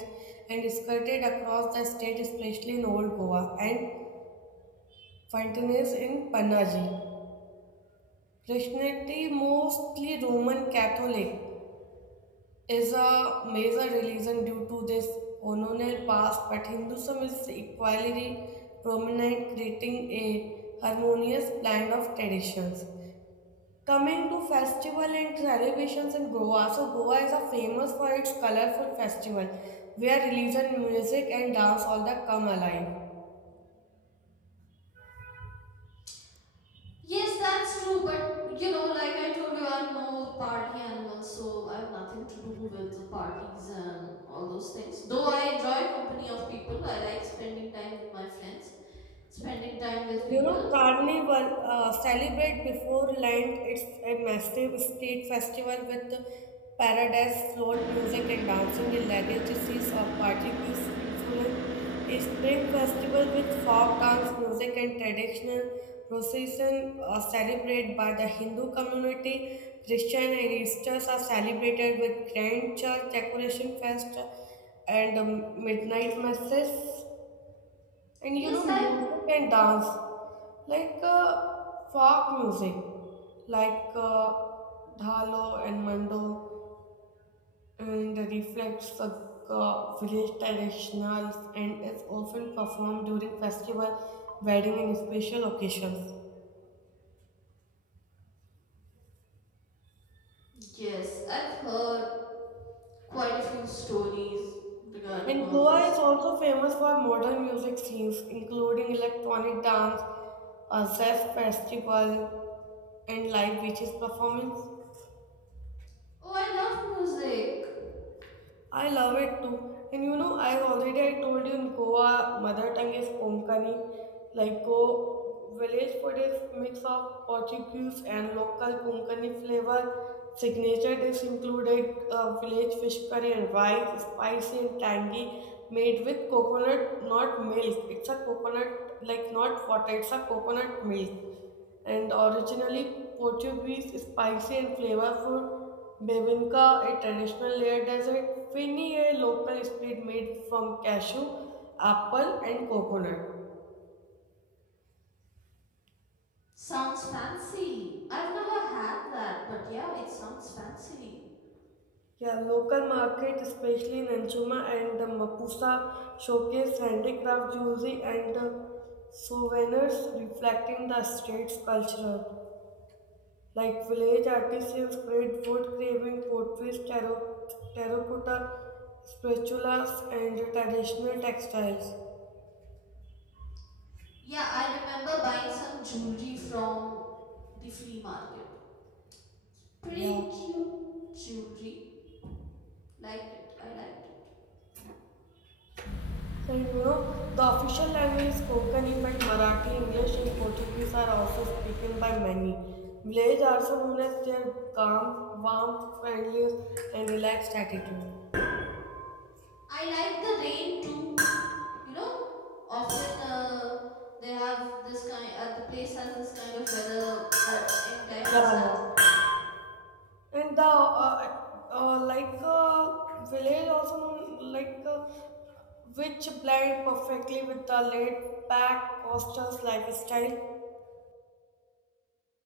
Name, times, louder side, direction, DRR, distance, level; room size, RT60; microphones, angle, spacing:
voice 1, 0.0-3.9 5.0-5.1 5.3-7.0 8.5-11.4 12.7-18.4 18.8-20.5 20.8-22.8 23.9-32.9 35.0-35.5 49.4-49.5 50.2-56.4 56.8-61.6 61.9-65.7 66.1-74.3 74.9-76.8 78.2-79.9 80.7-81.5 81.9-82.9 83.5-84.5 85.0-86.4 87.8-89.2 89.5-96.0 105.1-110.1 110.7-112.3 113.1-114.6 118.7-119.7 119.9-123.8 124.3-125.1 125.4-130.0 130.4-138.8 139.0-141.1 141.8-142.9 143.2-145.5 146.0-151.4 151.8-153.3 162.2-168.6 169.2-172.3 173.6-177.3 177.8-178.5 179.2-181.9 183.4-183.5 189.9-190.2 192.2-192.4 194.8-195.0 195.8-195.9 196.5-202.6 203.0-208.1 217.5-218.8 220.3-221.3 221.7-225.1 225.9-228.2 228.5-230.4, right 3 dB, 40° right, 8 dB, 0.5 m, -29 dB
voice 2, 37.0-48.6 48.8-49.1 49.3-50.7 78.3-78.9 100.5-102.1 103.1-104.5 104.8-105.8 116.2-117.5 117.8-117.9 156.6-161.3 184.2-187.0 187.5-188.4 189.8-190.7 191.1-191.7 193.0-194.0 209.7-211.2 211.8-212.2 212.7-213.7 214.2-218.7 219.0-219.2, equal, 20° left, -7 dB, 2.1 m, -34 dB
Car / Idling, 57.7-64.3, right 2 dB, 75° right, 0.7 m, -34 dB
sound 1, 195.8-202.2, left 1 dB, 60° left, 0.8 m, -36 dB
sound 2, 207.7-207.8 208.3-209.1 211.2-212.1 212.9-213.4 214.9-215.0 216.1-216.2 216.4-219.3, right 1 dB, 25° right, 2.1 m, -29 dB
8.4 x 6.6 x 3.9 m, 2.1 s
head